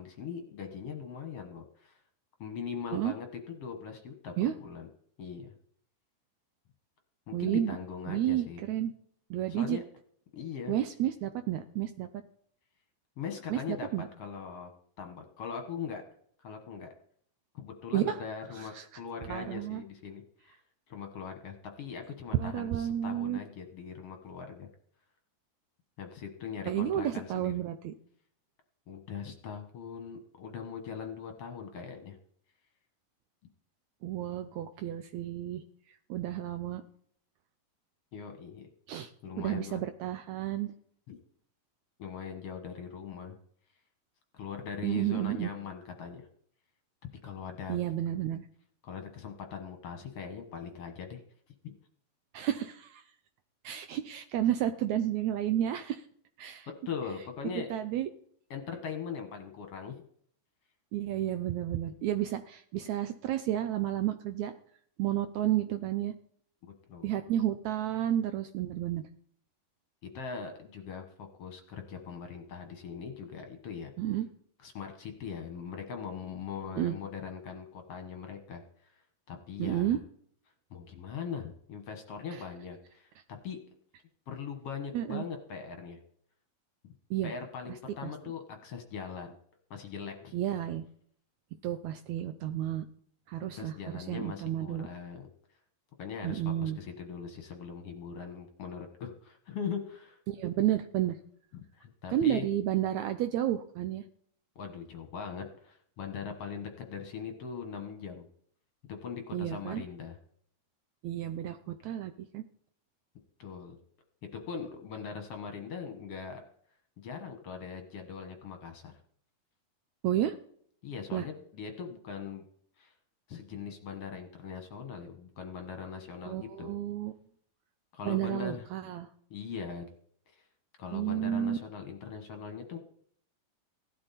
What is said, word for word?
Di sini gajinya lumayan loh. Minimal Mhm. banget itu dua belas juta per Ya? bulan. Iya. Mungkin Wih, ditanggung aja wih, sih. keren. Dua Soalnya, digit. iya. Mes, mes dapat nggak? Mes dapat. Mes katanya dapat dapat kalau tambah. Kalau aku enggak, kalau aku enggak. Kebetulan Iya? ada rumah keluarganya Parah sih banget. di sini. Rumah keluarga. Tapi aku cuma Parah tahan banget. setahun aja di rumah keluarga. Habis itu nyari Nah, ini udah kontrakan setahun sendiri. berarti. Udah setahun, udah mau jalan dua tahun kayaknya. Wah, gokil sih. Udah lama. Yo, iya. Udah Lumayan bisa lah. bertahan. Lumayan jauh dari rumah. Keluar dari zona nyaman katanya. Tapi kalau ada Iya, benar-benar. kalau ada kesempatan mutasi kayaknya balik aja deh. Karena satu dan yang lainnya Betul, itu pokoknya tadi. entertainment yang paling kurang. Iya, iya, benar-benar. Ya bisa bisa stres ya lama-lama kerja monoton gitu kan ya. Betul. Lihatnya hutan terus bener-bener. Kita juga fokus kerja pemerintah di sini juga itu ya. Mm-hmm. Smart city ya. Mereka mau memodernkan mm. kotanya mereka. Tapi ya mm. mau gimana? Investornya banyak. Tapi perlu banyak mm-hmm. banget P R-nya. Iya, P R paling pasti, pertama pasti. tuh akses jalan. Masih jelek. Iya, itu pasti utama. Harus lah, harus yang masih utama kurang. Dulu. Pokoknya harus hmm. fokus ke situ dulu sih sebelum hiburan menurutku. Iya, bener, bener. Tapi, kan dari bandara aja jauh kan ya? Waduh, jauh banget. Bandara paling dekat dari sini tuh enam jam. Itu pun di kota iya, Samarinda. Kan? Iya, beda kota lagi kan? Betul. Itu pun bandara Samarinda nggak jarang tuh ada jadwalnya ke Makassar. Oh ya? Iya, soalnya Wah. dia itu bukan sejenis bandara internasional ya, bukan bandara nasional oh, gitu. Kalau bandara, bandara lokal. Iya. Kalau hmm. bandara nasional internasionalnya tuh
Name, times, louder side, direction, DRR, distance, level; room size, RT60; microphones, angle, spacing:
voice 1, 0.0-2.0 2.4-4.9 5.2-5.5 7.3-8.6 9.5-9.8 10.3-10.7 13.2-13.9 14.2-14.7 15.0-16.0 16.4-16.9 17.5-20.6 20.9-24.7 26.0-27.5 28.9-32.2 38.1-38.7 39.2-39.8 41.1-41.2 42.0-43.4 44.3-46.3 47.2-47.8 48.8-51.2 51.6-51.7 56.9-57.7 58.5-60.0 66.6-67.1 70.1-73.9 74.6-79.0 79.3-80.0 80.7-83.1 83.4-83.6 84.3-86.0 86.8-86.9 87.2-89.4 89.7-90.4 93.5-95.3 96.0-100.2 101.7-102.5 104.6-108.3 108.9-110.2 113.4-113.8 114.3-116.4 117.0-119.0 120.8-122.4 122.8-122.9 123.3-126.7 127.9-128.7 129.3-129.9 130.3-130.4 130.8-132.8, left 6 dB, 55° left, 5 dB, 1.9 m, -41 dB
voice 2, 7.3-7.8 8.1-8.9 9.3-9.8 10.7-12.1 13.5-13.6 13.9-14.1 17.9-18.2 18.5-18.9 19.3-19.8 22.3-23.4 26.6-27.9 34.0-35.6 36.1-36.8 38.9-40.7 44.8-45.5 47.7-48.5 52.3-53.0 53.6-56.0 56.4-56.7 57.7-58.1 60.9-64.5 65.0-66.1 67.0-69.1 74.0-74.3 76.7-77.0 79.6-80.0 82.3-82.4 84.9-85.2 87.1-87.3 88.0-88.1 90.3-90.8 91.6-92.9 93.3-94.9 96.2-96.8 100.3-101.2 102.1-104.0 109.3-109.8 111.0-112.4 120.0-120.4 121.1-121.2 126.3-127.1 128.0-129.1 130.9-131.6, right 12 dB, 75° right, 10 dB, 1.7 m, -31 dB
16.5 x 12.5 x 4.2 m, 0.62 s
omnidirectional pair, 3.8 m